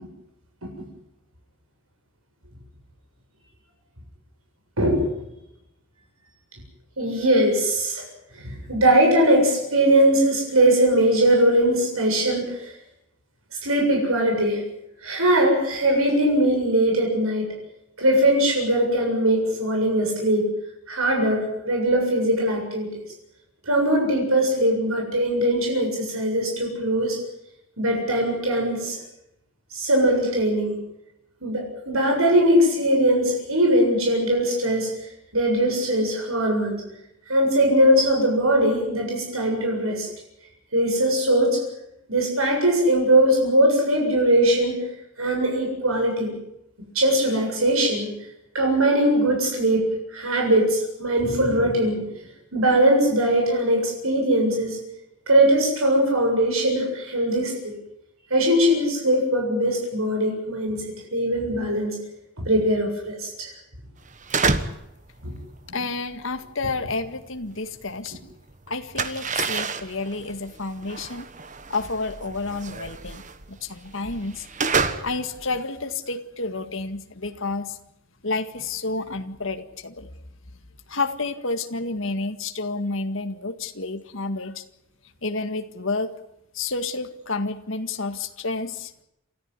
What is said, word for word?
Yes, diet and experiences plays a major role in special sleep equality. Have heavily meal late at night. Caffeine sugar can make falling asleep harder. Regular physical activities promote deeper sleep, but intention exercises to close bedtime can s- simultaneously. B- Bathing experience, even gentle stress, reduce stress hormones and signals of the body that it's time to rest. Research shows this practice improves both sleep duration and equality. Just relaxation, combining good sleep habits, mindful routine, balanced diet, and experiences create a strong foundation of healthy sleep. Essentially, sleep work best body, mindset, and even balance prepare of rest. And after everything discussed, I feel like sleep really is a foundation of our overall well being. But sometimes I struggle to stick to routines because life is so unpredictable. How do you personally manage to maintain good sleep habits even with work, social commitments, or stress?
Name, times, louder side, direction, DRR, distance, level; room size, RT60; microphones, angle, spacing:
voice 1, 7.0-8.1 8.3-12.7 13.6-14.6 15.0-17.5 18.0-20.5 20.9-23.0 23.7-27.2 27.8-29.0 29.7-30.8 31.4-34.9 35.3-36.8 37.3-40.1 40.7-41.6 42.1-44.8 45.2-46.3 46.9-48.1 48.5-52.0 52.5-54.8 55.3-57.7 58.3-60.8 61.1-62.0 62.4-63.5 65.2-65.4 65.7-65.8, right 1 dB, 80° right, 1 dB, 7.6 m, -21 dB
sound 1, 64.1-64.9 65.2-68.1 68.4-75.6, right 4 dB, 35° right, 1.3 m, -29 dB
voice 2, 65.7-68.2 68.7-71.3 71.7-74.4 75.0-77.8 78.2-80.1 80.9-84.6 85.2-86.1 86.6-88.9, left 3 dB, 65° left, 8 dB, 1.9 m, -30 dB
28.5 x 14.0 x 9.8 m, 0.83 s
head